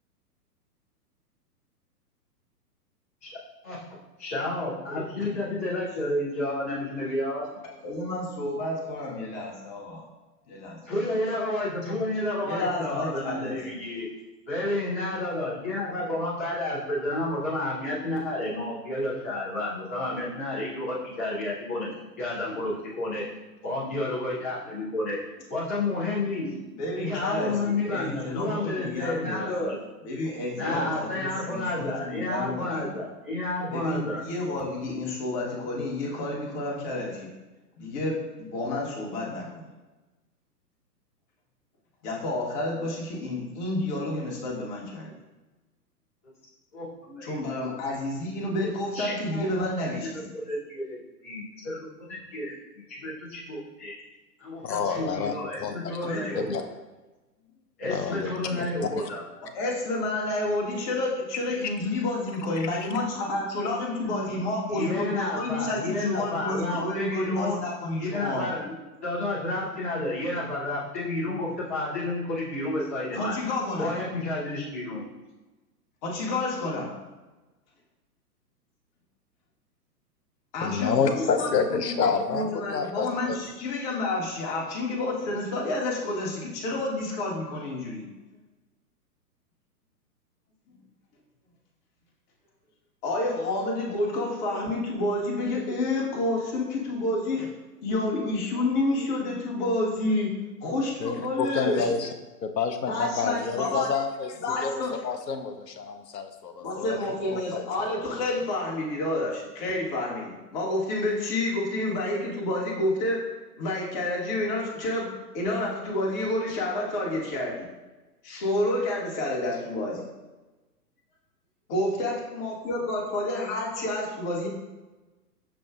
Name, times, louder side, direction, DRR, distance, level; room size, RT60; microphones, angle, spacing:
voice 1, 4.2-7.4 10.8-14.0 14.5-21.9 22.2-23.2 23.6-25.2 25.5-26.5 27.0-29.8 30.5-34.2 46.7-47.4 48.8-52.5 52.9-53.9 54.4-56.6 57.8-59.2 64.2-67.6 68.0-73.4 73.8-75.0, left 2 dB, 10° left, -10 dB, 0.4 m, -31 dB
voice 2, 7.8-10.0 10.5-10.8 12.4-13.6 24.0-24.1 26.7-29.6 30.0-32.9 33.7-37.3 37.8-39.7 42.0-45.1 47.2-50.3 56.0-56.5 59.5-68.5 73.1-74.1 76.0-76.9 80.5-81.9 82.3-88.1 93.0-97.5 97.8-100.3 100.6-101.9 102.9-103.9 104.4-104.9 106.6-113.2 113.6-115.1 115.3-117.7 118.2-120.0 121.7-124.5, left 2 dB, 30° left, -2 dB, 1.0 m, -29 dB
voice 3, 54.6-55.8 56.4-56.6 57.9-58.9 80.6-83.4 101.0-102.1 102.4-107.0 107.3-107.6, left 5 dB, 85° left, 6 dB, 0.6 m, -29 dB
6.8 x 2.3 x 2.3 m, 1.1 s
figure-of-eight pair, 115°, 48 cm